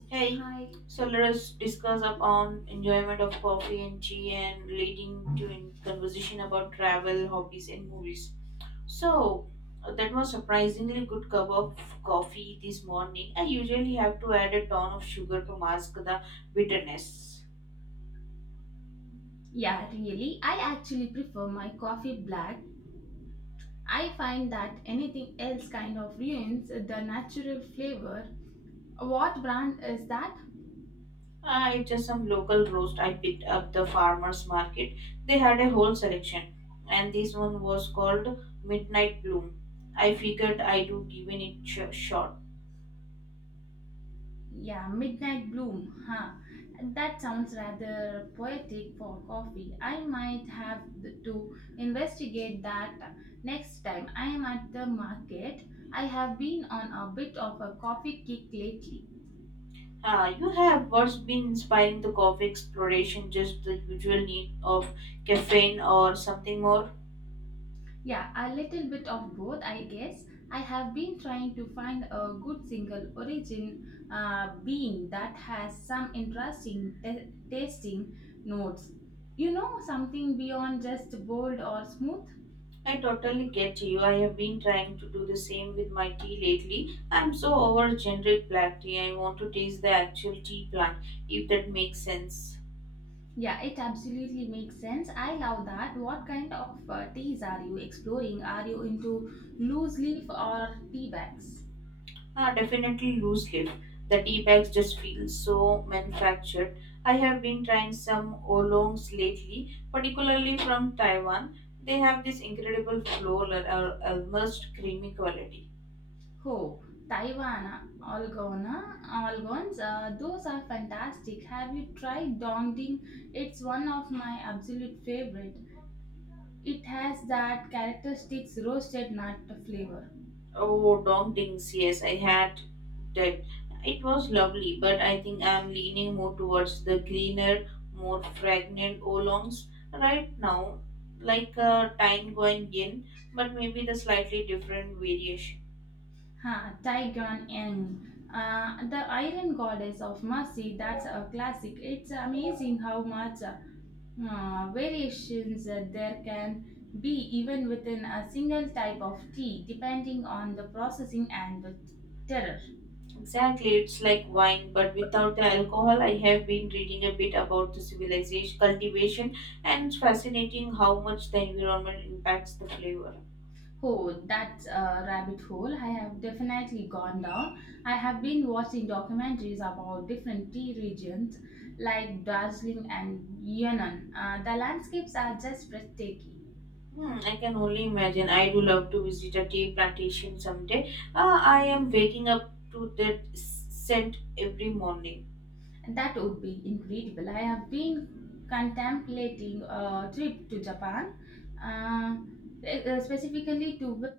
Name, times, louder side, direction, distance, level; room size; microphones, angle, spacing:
voice 1, 0.4-0.8 5.2-5.9 6.4-6.5 15.3-15.4 19.1-19.2 19.5-22.6 23.9-28.3 29.0-30.4 44.5-53.1 53.4-55.6 55.9-59.0 68.0-70.2 70.5-77.2 77.5-78.1 78.4-78.9 79.4-82.3 93.4-101.3 116.4-116.8 117.1-125.5 126.6-130.1 146.4-153.6 154.2-156.6 156.9-161.8 162.3-162.7 173.8-186.4 195.8-198.1 198.5-202.2 202.6-204.1, right 1 dB, 5° left, 0.6 m, -34 dB
voice 2, 1.0-1.3 1.8-3.1 3.4-5.1 5.4-5.5 5.9-7.4 9.0-9.4 10.1-11.0 11.3-11.6 12.0-12.2 12.9-13.0 13.4-14.4 14.7-14.9 15.3-15.8 16.1-16.2 16.7-17.0 31.4-33.1 33.4-34.6 35.3-36.2 36.9-38.2 38.7-39.4 40.0-41.0 41.3-42.2 60.0-62.5 62.8-63.5 64.0-64.8 65.3-66.8 82.9-86.8 87.1-90.9 91.3-92.2 102.4-103.6 104.1-104.8 105.2-106.6 107.0-109.6 110.2-111.4 111.9-112.2 112.4-112.5 112.9-114.5 114.8-115.3 130.5-132.4 133.2-133.3 134.0-137.6 138.0-138.1 138.4-139.5 139.9-140.7 141.2-142.9 143.3-143.7 144.1-144.2 144.7-145.5 163.3-164.8 165.1-167.6 168.0-169.3 169.6-171.9 172.2-172.4 172.8-173.0 177.3-177.5 187.0-192.3 192.7-193.1 193.9-194.1 194.4-195.0, right 2 dB, 30° right, 1.5 m, -27 dB
4.0 x 2.8 x 2.3 m
head